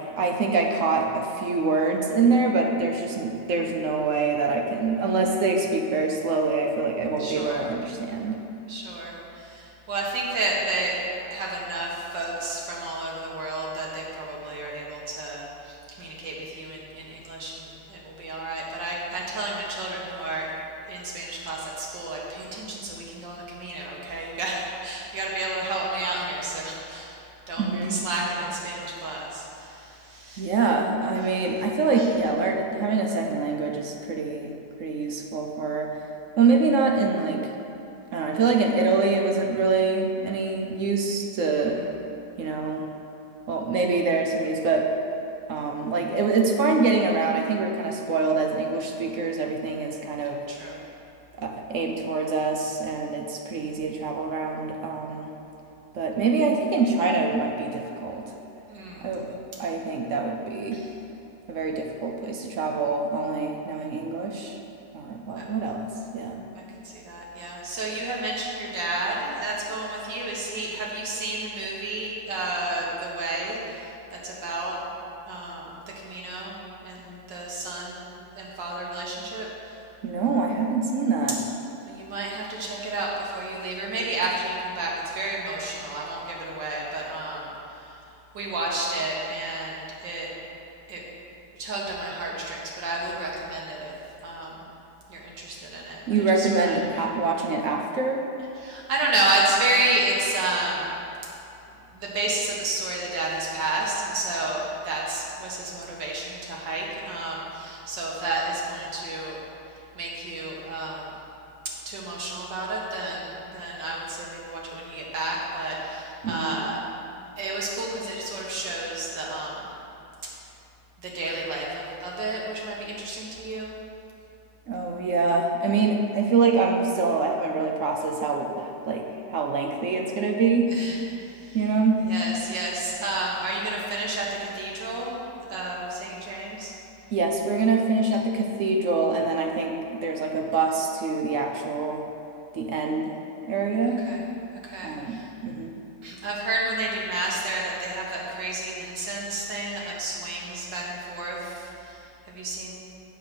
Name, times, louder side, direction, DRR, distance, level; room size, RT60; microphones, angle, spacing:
voice 1, 0.0-8.4 27.6-28.0 30.4-35.9 36.4-37.5 38.1-41.8 42.4-42.9 43.5-44.9 45.5-50.4 51.4-55.3 55.9-58.2 59.0-60.8 61.5-64.6 64.9-65.8 66.1-66.5 80.0-81.4 96.1-98.3 116.2-116.6 124.7-130.7 131.5-132.1 137.1-142.0 142.5-143.2 143.4-144.2 144.8-145.7, right 4 dB, 60° right, 2 dB, 0.9 m, -25 dB
voice 2, 7.2-7.7 8.7-10.9 11.3-20.5 20.8-27.2 27.5-30.5 31.2-31.3 31.9-32.1 41.6-41.9 50.5-50.8 53.6-53.8 58.7-59.1 60.7-60.9 65.4-65.5 66.5-74.8 75.3-78.0 78.4-79.8 81.9-88.0 88.3-90.3 90.9-91.0 91.5-93.9 94.2-94.7 95.1-97.1 98.6-101.0 101.9-109.4 110.0-111.2 111.9-116.8 117.4-119.7 121.0-123.8 130.7-131.6 132.0-135.2 135.5-136.7 144.0-144.2 144.6-145.3 146.0-152.7, right 2 dB, 90° right, -3 dB, 2.0 m, -31 dB
8.4 x 4.6 x 6.1 m, 2.9 s
omnidirectional pair, 1.9 m